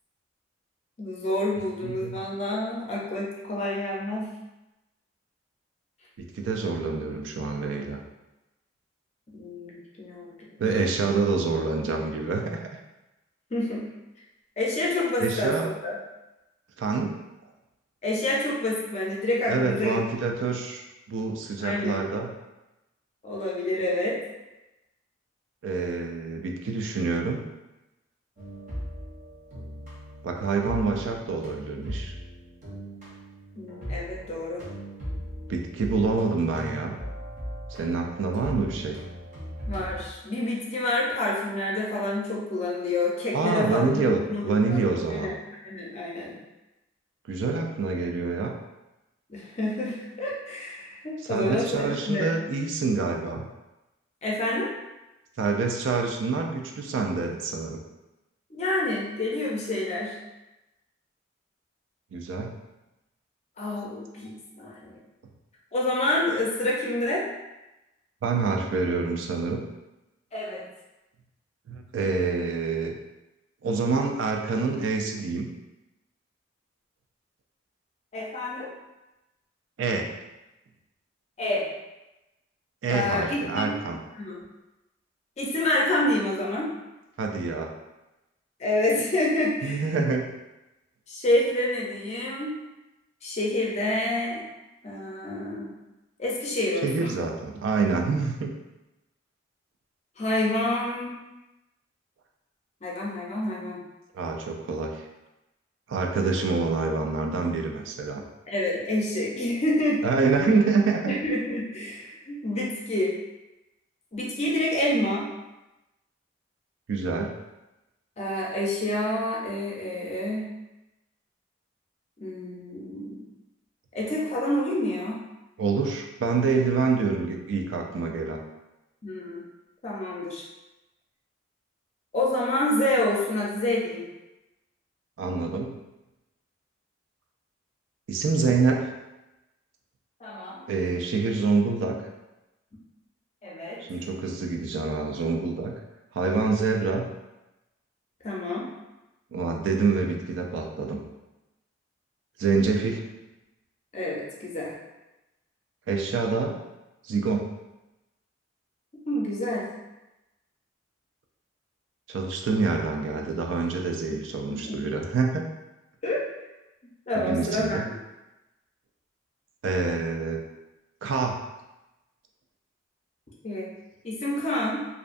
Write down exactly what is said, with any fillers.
Zor buldunuz valla. Akla kolay gelmez. Bitkide zorlanıyorum şu an Leyla. Hmm, bitki ne Ve olabilir? eşyada da zorlanacağım gibi. Eşya çok basit Eşya, aslında. fen, Eşya çok basit bence. Direkt evet, aklınıza gelir. vantilatör bu Aynen. sıcaklarda. Olabilir, evet. Ee, bitki düşünüyorum. Bak hayvan başak da olabilirmiş. Hmm, evet, doğru. Bitki bulamadım ben ya. Senin aklında var mı bir şey? Var. Bir bitki var. Parfümlerde falan çok kullanılıyor. Keklere Aa, falan vanilya, vanilya o zaman. Aynen, aynen, aynen. Güzel aklına geliyor ya. O zaman Serbest söyle. çağrışımda iyisin galiba. Efendim? Serbest çağrışımlar güçlü sende sanırım. Yani geliyor bir şeyler. Güzel. Al bir saniye. O zaman e, sıra kimde? Ben harf veriyorum sanırım. Evet. Ee, O zaman Erkan'ın E'si diyeyim. Efendim? E. E. E Ee, harfi isim. Erkan. Tamam. İsim Erkan diyeyim o zaman. Hadi ya. Evet. Şehre ne diyeyim? Şehirde e, Eskişehir Şehir olsun. zaten. Aynen. Hayvan. Hayvan, hayvan, hayvan. Aa, çok kolay. Arkadaşım olan hayvanlardan biri mesela. Evet, eşek. Aynen. Bitki. Bitkiyi direkt elma. Güzel. Ee, eşya. E, e, e. Hmm. Etek falan olur mu ya? Olur. Ben de eldiven diyorum ilk aklıma gelen. Hmm. Tamamdır. O zaman Z olsun. Hadi Z diyeyim. Anladım. İsim Zeynep. Tamam. Ee, şehir Zonguldak. Evet. Şimdi çok hızlı gideceğim ha, Zonguldak. Hayvan zebra. Tamam. Ulan dedim ve bitkide patladım. Zencefil. Evet, güzel. Eşyada zigon. Hmm, güzel. Çalıştığım yerden geldi. Daha önce de zehir sormuştu biri. Tamam, Gün sıra içinde. bende. Ee, K. Evet. İsim Kaan.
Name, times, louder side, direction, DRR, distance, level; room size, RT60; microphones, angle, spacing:
voice 1, 1.0-4.3 9.3-10.3 13.5-13.8 14.6-15.5 15.8-16.0 18.0-20.0 21.6-22.0 23.2-24.2 33.6-34.7 39.7-44.8 45.1-45.3 45.6-46.4 49.3-52.2 54.2-54.7 58.5-60.1 63.6-64.9 65.7-67.2 70.3-70.6 78.1-78.7 81.4-81.7 82.9-83.8 84.2-84.4 85.4-86.7 88.6-89.8 91.1-92.5 93.2-94.4 94.8-95.7 96.2-97.1 100.2-101.2 102.8-103.8 108.5-110.0 111.1-113.1 114.1-115.3 118.2-120.5 122.2-123.2 123.9-125.2 129.0-129.4 129.8-130.4 132.1-134.0 140.2-140.6 143.4-143.8 148.2-148.7 153.9-154.7 159.0-159.7 164.5-164.8 166.0-166.2 167.1-167.8 173.4-173.7 174.0-174.9, left 1 dB, 35° left, -3 dB, 0.5 m, -28 dB
voice 2, 1.8-2.2 6.2-8.0 10.6-12.7 15.2-15.7 16.8-17.1 19.5-22.3 25.6-27.4 30.2-32.1 35.5-37.0 37.7-39.0 43.3-45.3 47.3-48.5 51.3-53.5 55.4-57.8 62.1-62.6 68.2-69.7 71.7-73.0 73.6-75.5 79.8-80.1 82.8-84.0 87.2-87.7 89.6-90.3 96.8-98.5 104.1-104.9 105.9-108.2 110.0-111.2 116.9-117.3 125.6-128.4 135.2-135.8 138.1-138.9 140.7-142.0 143.9-145.7 146.1-147.1 149.3-151.1 152.4-153.1 155.9-156.6 157.0-157.5 162.1-165.4 167.1-167.9 169.6-170.4 171.0-171.4, right 4 dB, 80° right, 3 dB, 0.3 m, -26 dB
sound 1, 28.4-40.0, equal, 40° right, 0.7 m, -38 dB
2.5 x 2.2 x 2.4 m, 0.98 s
head